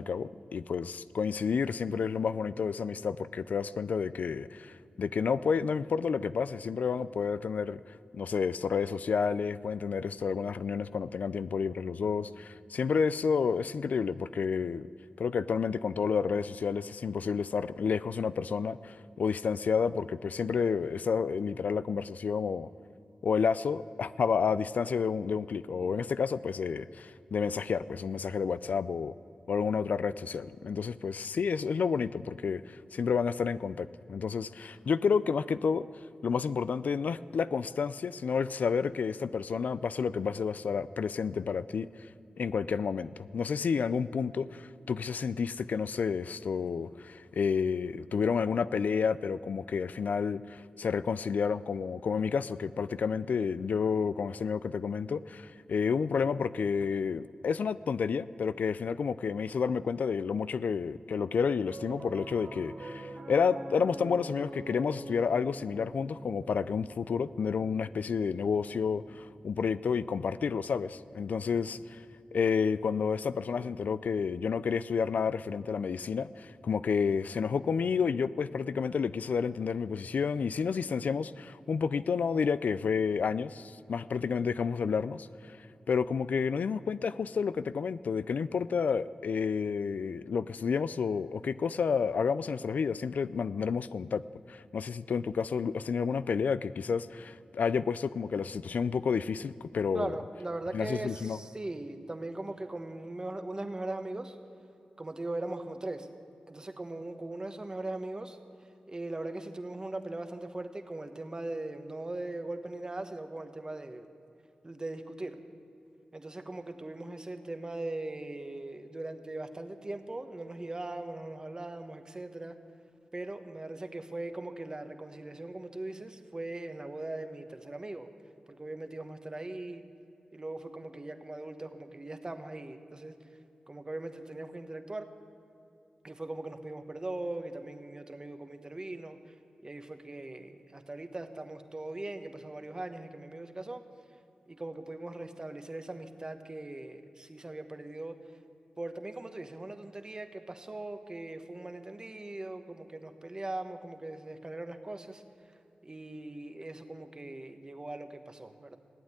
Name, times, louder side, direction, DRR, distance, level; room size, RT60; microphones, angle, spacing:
voice 1, 0.0-7.8 8.1-14.9 15.2-22.7 23.2-29.1 29.5-35.9 36.2-41.9 42.4-72.0 72.3-85.6 85.9-94.2 94.5-100.1 100.7-101.4, left 6 dB, 85° left, 16 dB, 0.4 m, -30 dB
Piano, 61.6-72.1, right 1 dB, 55° right, 2.9 m, -46 dB
voice 2, 99.9-104.4 105.0-106.1 106.5-114.1 114.6-115.4 116.1-122.6 123.1-128.1 128.5-129.8 130.3-133.2 133.7-135.1 136.0-139.2 139.6-143.8 144.5-148.2 148.8-155.6 155.8-158.8, right 2 dB, 30° right, 8 dB, 1.2 m, -40 dB
16.5 x 8.9 x 9.5 m, 2.7 s
wide cardioid pair, 75°, 3 cm